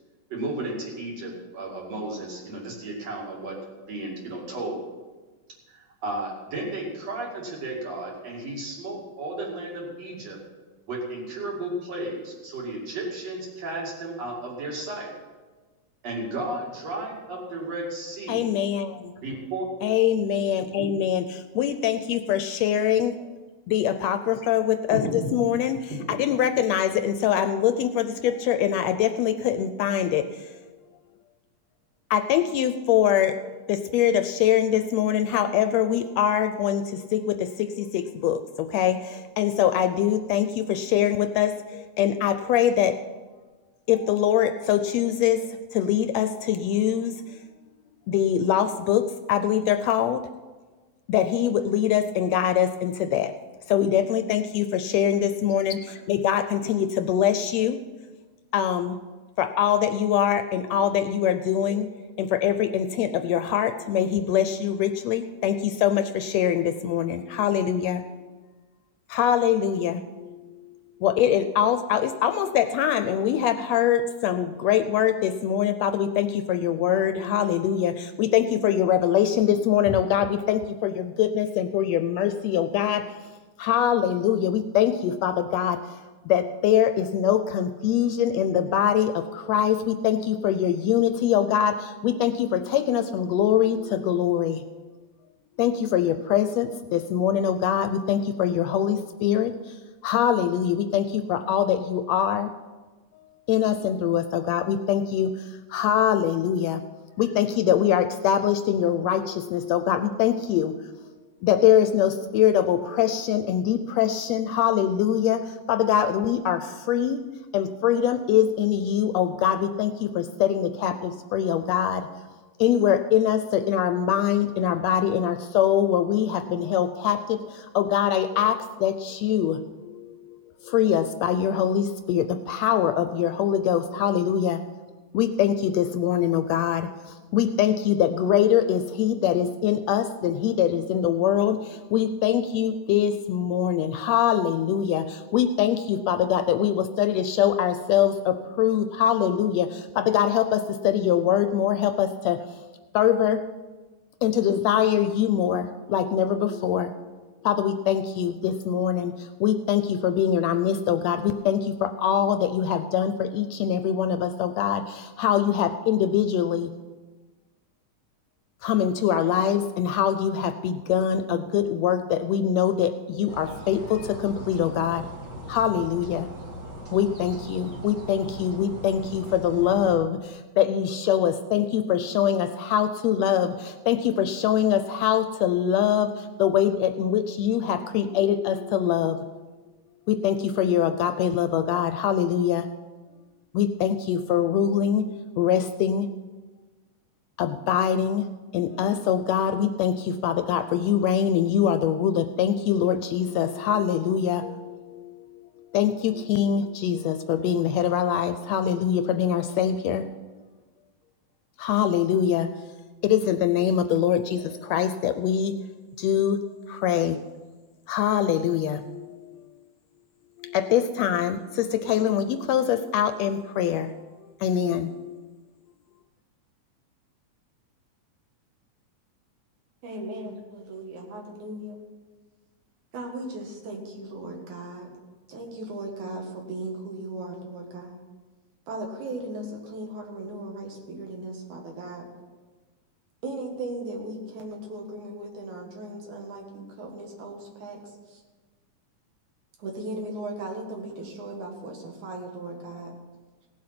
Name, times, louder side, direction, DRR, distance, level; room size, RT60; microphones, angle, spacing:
voice 1, 0.3-3.6 3.9-4.8 5.7-10.4 10.9-15.1 16.0-18.5 19.2-19.7 20.8-20.9 24.9-25.1 25.9-26.0, right 2 dB, 60° right, -2 dB, 3.6 m, -33 dB
voice 2, 18.3-19.1 19.8-23.2 23.7-30.6 32.1-43.0 43.9-47.4 48.1-50.3 51.1-53.3 53.7-57.8 58.5-59.0 59.4-68.3 69.1-83.2 83.6-86.0 86.2-95.0 95.6-99.8 100.0-102.5 103.5-106.8 107.2-111.0 111.4-117.2 117.5-122.1 122.6-134.6 135.1-152.6 152.9-153.4 154.2-157.1 157.4-166.7 168.6-175.1 175.5-176.3 176.9-189.5 190.1-192.7 193.5-195.0 195.4-196.1 197.4-198.3 198.5-210.0 211.6-212.5 213.0-215.6 216.0-217.2 217.9-219.5 220.4-223.9 224.4-225.3, left 10 dB, 80° left, 10 dB, 1.6 m, -23 dB
sound 1, 173.3-180.0, equal, 35° right, 1.6 m, -39 dB
voice 3, 229.8-231.8 232.9-234.9 235.3-238.0 238.7-242.1 243.2-247.8 248.1-248.2 249.6-252.9, right 2 dB, 85° right, 1 dB, 3.3 m, -37 dB
17.0 x 7.6 x 5.9 m, 1.3 s
omnidirectional pair, 3.3 m